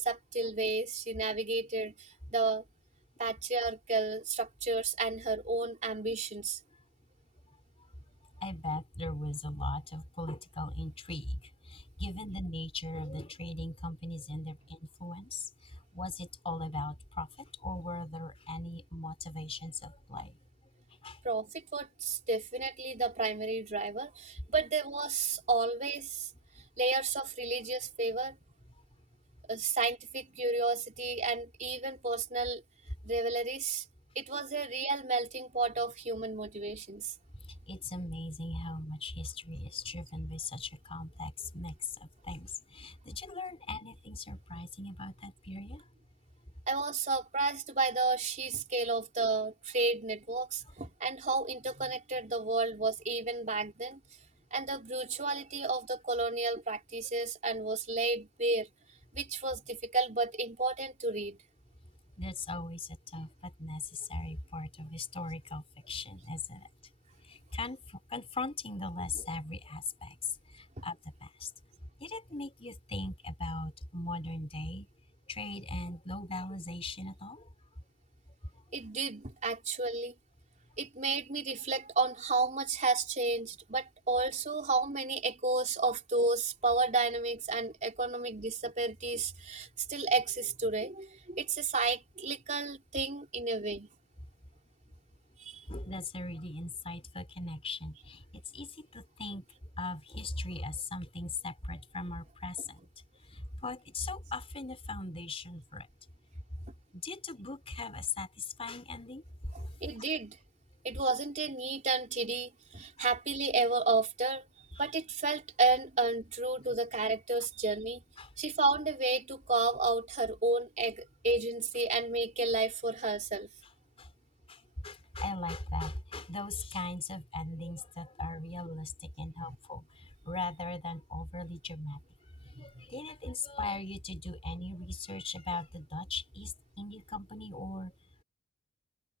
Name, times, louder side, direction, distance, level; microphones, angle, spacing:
voice 1, 0.0-2.6 3.2-6.6 21.2-26.3 26.8-28.4 29.5-32.6 33.0-33.8 34.2-37.1 46.7-54.0 54.5-58.7 59.1-61.4 70.8-70.9 78.7-80.1 80.8-93.9 95.4-95.6 109.8-110.4 110.8-114.5 114.7-118.0 118.4-123.5 129.5-129.6 132.8-132.9, right 3 dB, 35° right, 3.6 m, -32 dB
voice 2, 8.4-11.4 11.6-20.4 21.0-21.2 37.7-45.8 62.2-66.7 67.3-70.1 70.5-71.5 72.0-74.9 75.3-77.5 95.7-98.2 98.5-99.4 99.8-102.9 103.3-105.9 106.9-109.7 113.0-113.1 118.2-118.3 124.0-124.1 124.5-128.9 129.2-132.0 132.4-136.5 136.8-137.9, left 2 dB, 25° left, 4.2 m, -39 dB
head